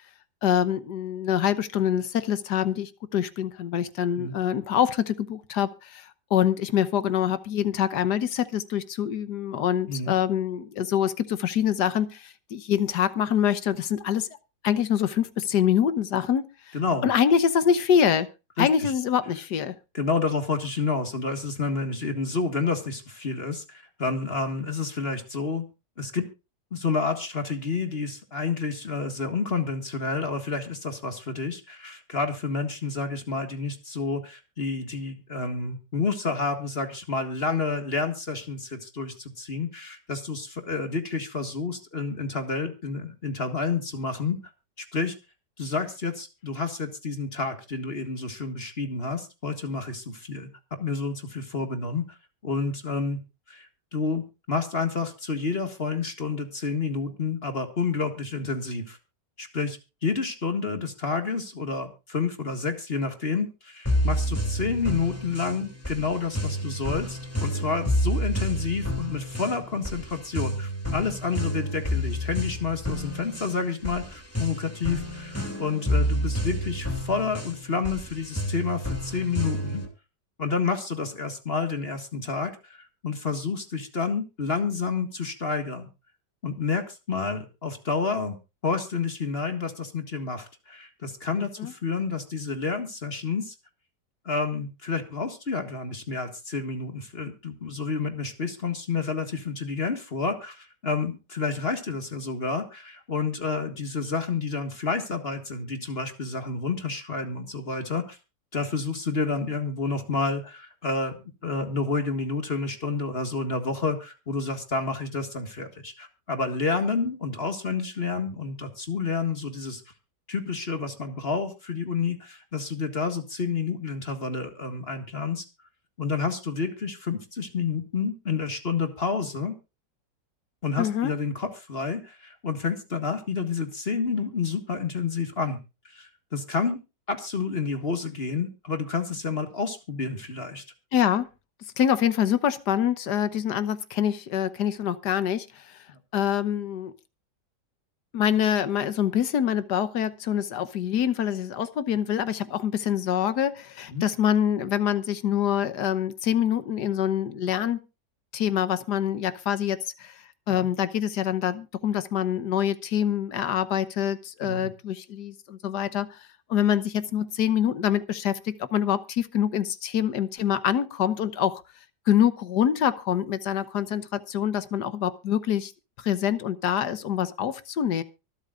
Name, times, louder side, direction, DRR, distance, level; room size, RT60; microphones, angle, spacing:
voice 1, 0.4-14.3 14.6-16.7 17.0-18.3 18.6-19.7 91.3-91.7 130.8-131.1 140.9-141.3 141.8-145.7 146.1-146.9 148.1-157.8 158.3-160.1 160.5-166.2 166.5-171.5 172.1-175.7 176.0-178.0, left 9 dB, 70° left, 13 dB, 1.6 m, -25 dB
voice 2, 16.7-17.1 18.6-18.9 19.9-25.7 26.0-26.3 26.7-44.4 44.8-45.1 45.6-50.5 50.8-52.2 52.4-53.2 53.5-59.0 59.4-79.8 80.4-85.9 86.4-88.4 88.6-93.5 94.3-108.2 108.5-119.8 120.3-125.4 126.0-129.5 130.6-136.8 137.1-140.6 145.9-146.0 153.9-154.1 160.5-160.7 164.4-164.7, left 4 dB, 35° left, 7 dB, 1.9 m, -29 dB
sound 1, 63.9-79.9, equal, 10° left, 2.7 m, -29 dB
24.0 x 8.3 x 2.5 m, 0.29 s
omnidirectional pair, 1.9 m